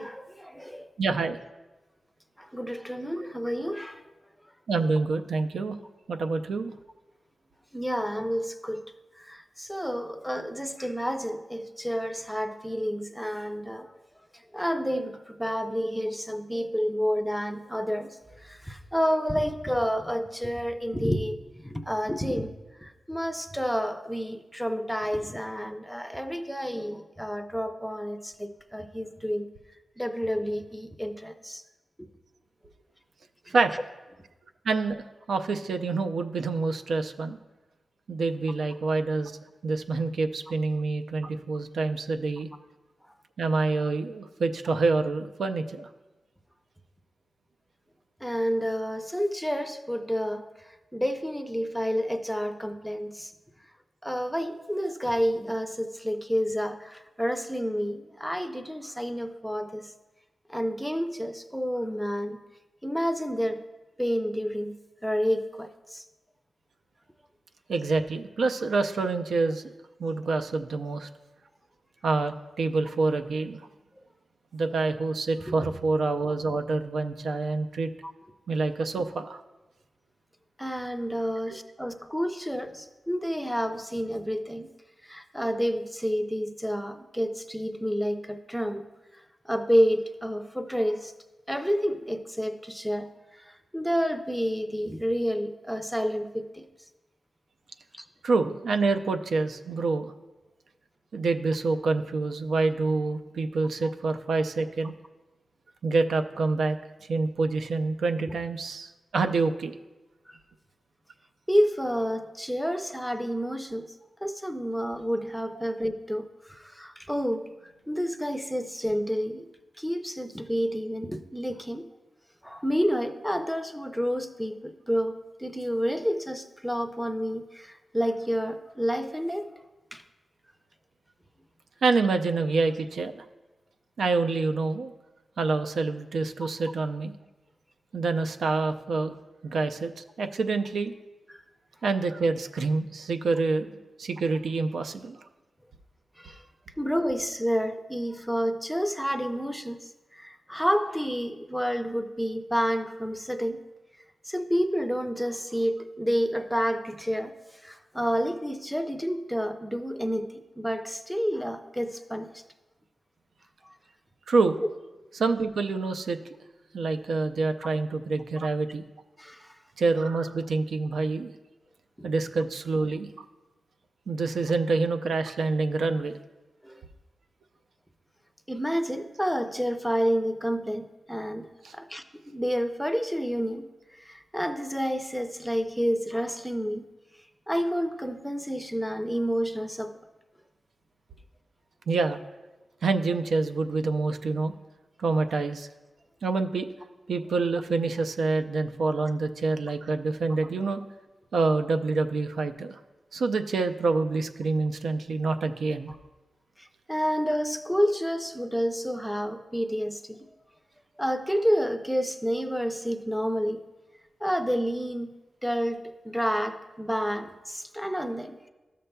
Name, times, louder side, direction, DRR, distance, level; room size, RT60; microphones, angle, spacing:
voice 1, 0.0-0.9 2.4-4.0 7.7-8.8 9.2-13.9 14.5-18.2 18.4-22.6 22.8-29.5 30.0-31.6 33.5-33.6 48.2-50.5 50.9-53.3 54.0-59.9 60.5-62.4 62.8-63.6 64.0-64.8 65.0-66.0 75.5-75.7 78.0-78.1 80.6-84.7 85.0-88.9 89.5-91.1 91.5-93.1 93.7-96.7 97.9-98.0 110.3-110.4 111.5-113.9 114.2-117.5 117.9-119.5 119.8-121.9 122.4-129.5 129.9-130.0 146.2-146.4 146.8-153.6 154.3-157.4 157.6-160.3 160.6-162.3 163.7-163.8 164.6-164.7 169.2-169.5 172.0-172.1 176.6-176.8 178.5-183.7 184.0-186.8 187.5-189.9 206.9-210.3 211.0-213.6 214.2-215.2 215.4-218.5, equal, ahead, 7 dB, 0.5 m, -29 dB
voice 2, 1.0-1.4 4.7-5.8 6.1-6.7 33.5-33.7 34.6-37.4 38.1-39.3 39.6-42.5 43.4-45.9 67.7-69.6 70.0-71.1 72.0-73.7 74.5-77.9 78.5-79.4 81.5-81.6 98.2-100.1 101.1-104.9 105.8-106.8 107.1-109.7 131.8-133.2 134.0-134.9 135.4-137.1 137.9-139.1 139.4-140.9 141.8-143.7 144.0-145.2 164.3-164.6 165.1-166.2 166.7-168.8 169.8-171.3 172.0-173.3 174.1-176.1 181.6-181.7 191.9-192.2 192.8-194.5 195.0-195.7 196.2-196.7 197.1-200.8 201.3-202.8 203.1-205.9, right 3 dB, 85° right, 7 dB, 0.4 m, -27 dB
13.5 x 6.6 x 2.2 m, 1.1 s
wide cardioid pair, 130°, 0 cm